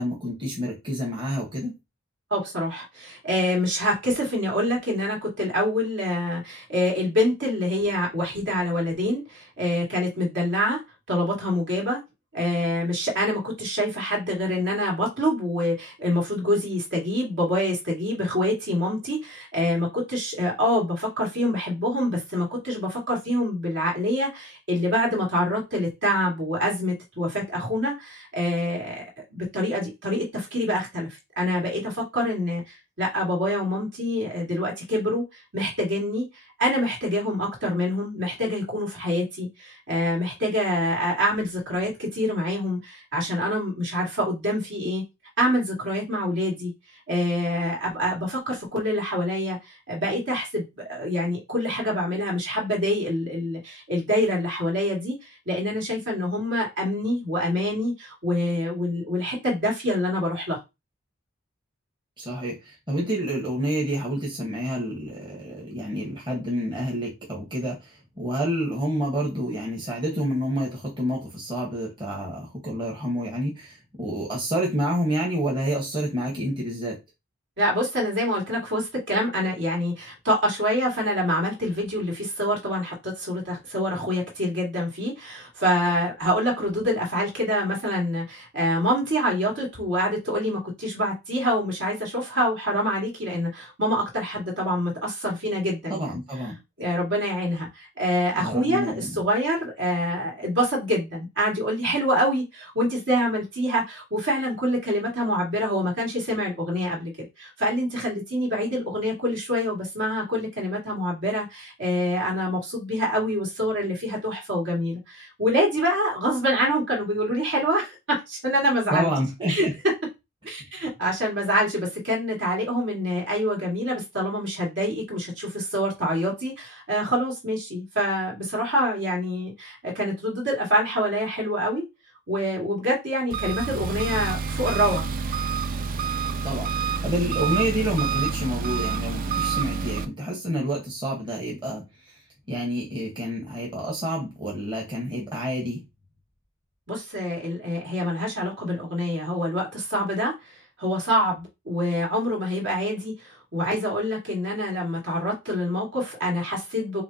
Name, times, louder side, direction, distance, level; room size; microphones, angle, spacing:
voice 1, 0.0-1.7 62.2-77.0 95.9-96.6 98.4-99.2 118.9-119.7 136.4-142.1 142.5-145.8, equal, 25° right, 1.3 m, -28 dB
voice 2, 2.3-10.8 11.1-12.0 12.3-29.0 29.3-31.1 31.4-36.2 36.6-45.0 45.4-46.7 47.1-55.1 55.5-60.6 77.6-96.2 96.8-107.1 107.4-119.1 119.5-119.7 120.4-131.8 132.3-135.1 146.9-150.3 150.8-157.0, equal, 65° right, 2.5 m, -26 dB
Engine, 133.3-140.0, right 5 dB, 45° right, 0.4 m, -28 dB
6.8 x 2.7 x 2.9 m
head